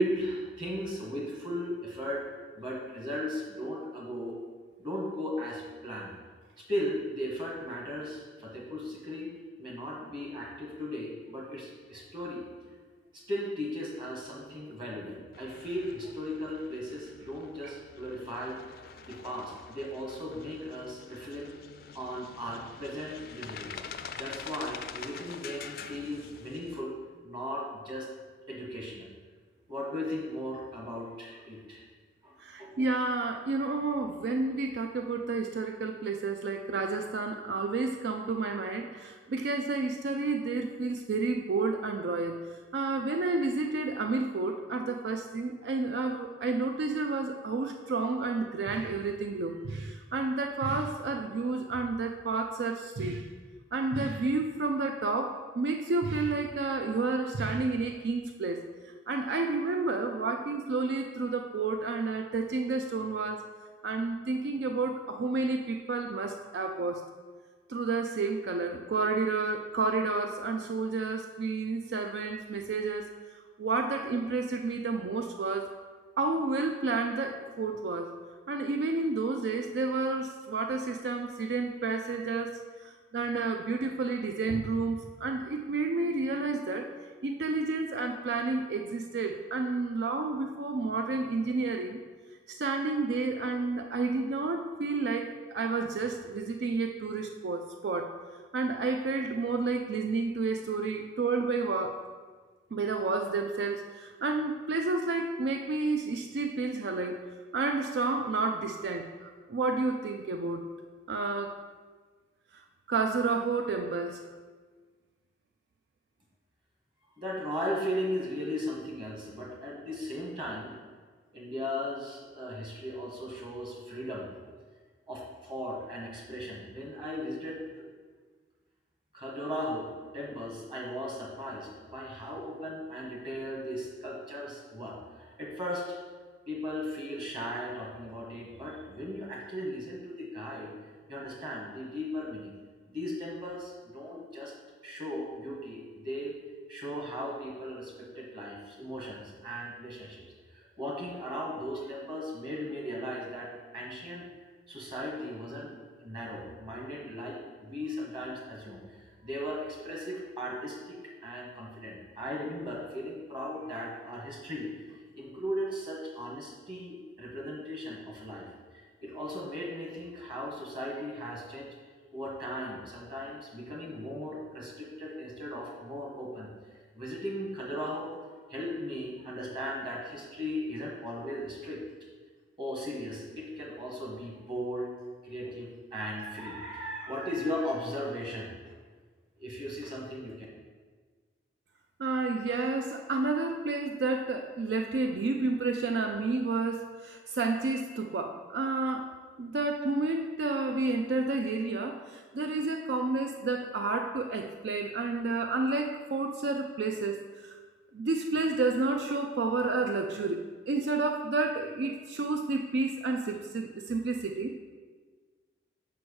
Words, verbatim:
build things with full effort, but results don't go don't go as planned. Still, the effort matters. Fatehpur Sikri may not be active today, but its story still teaches us something valuable. I feel historical places don't just glorify the past, they also make us reflect on our present memories. That's why visiting them feels meaningful, not just educational. What do you think more about it? Yeah, you know, when we talk about the historical places like Rajasthan, always come to my mind because the history there feels very bold and royal. Uh, when I visited Amir Fort, at the first thing I, uh, I noticed was how strong and grand everything looked, and the walls are huge and that paths are steep, and the view from the top makes you feel like uh, you are standing in a king's place. And I remember walking slowly through the port and uh, touching the stone walls and thinking about how many people must have passed through the same color corridor, corridors and soldiers, queens, servants, messengers. What that impressed me the most was how well planned the fort was. And even in those days, there were water systems, hidden passages, and uh, beautifully designed rooms. And it made me realize that intelligence and planning existed and long before modern engineering. Standing there, and I did not feel like I was just visiting a tourist spot, spot. and I felt more like listening to a story told by wa- by the walls themselves. And places like make me history feels alive and strong, not distant. What do you think about uh, Khajuraho temples? That royal feeling is really something else, but at the same time, India's uh, history also shows freedom of thought and expression. When I visited Khajuraho temples, I was surprised by how open and detailed these sculptures were. At first, people feel shy talking about it, but when you actually listen to the guide, you understand the deeper meaning. These temples don't just show beauty, they show how people respected life, emotions, and relationships. Walking around those temples made me realize that ancient society wasn't narrow minded like we sometimes assume. They were expressive, artistic, and confident. I remember feeling proud that our history included such honesty representation of life. It also made me think how society has changed over time, sometimes becoming more restricted instead of more open. Visiting Khajuraho helped me understand that history isn't always strict or serious. It can also be bold, creative, and free. What is your observation? If you see something, you can. Uh, yes, another place that left a deep impression on me was Sanchi Stupa. Uh, the moment uh, we enter the area, there is a calmness that hard to explain, and uh, unlike forts or places, this place does not show power or luxury. Instead of that, it shows the peace and sim- sim- simplicity.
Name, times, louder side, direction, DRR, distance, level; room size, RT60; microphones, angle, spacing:
voice 1, 0.0-2.2 2.5-4.4 4.8-6.1 6.6-9.3 9.6-12.4 13.1-18.6 19.0-21.5 21.9-23.8 24.2-26.9 27.2-28.1 28.5-29.1 29.7-31.9 32.2-32.9 117.2-120.7 121.3-124.4 125.1-127.9 129.1-129.9 130.1-136.0 136.5-140.7 141.1-142.5 142.9-144.5 144.8-146.3 146.7-150.2 150.5-154.2 154.7-171.7 172.1-176.5 176.9-178.1 178.5-181.8 182.6-184.9 185.2-188.8 189.4-190.4, equal, 30° right, -3 dB, 1.6 m, -37 dB
sound 1, 15.3-26.8, left 6 dB, 55° left, 0.3 m, -46 dB
voice 2, 32.4-42.4 42.7-53.3 53.7-58.6 59.1-63.4 63.8-67.0 67.7-73.1 73.6-75.7 76.2-78.1 78.5-86.9 87.2-92.0 92.5-98.1 98.5-102.0 102.7-107.2 107.5-110.6 111.1-111.6 112.5-114.2 192.0-199.1 199.4-207.6 207.9-214.6, right 3 dB, 75° right, 5 dB, 0.4 m, -30 dB
5.2 x 4.6 x 6.3 m, 1.5 s
head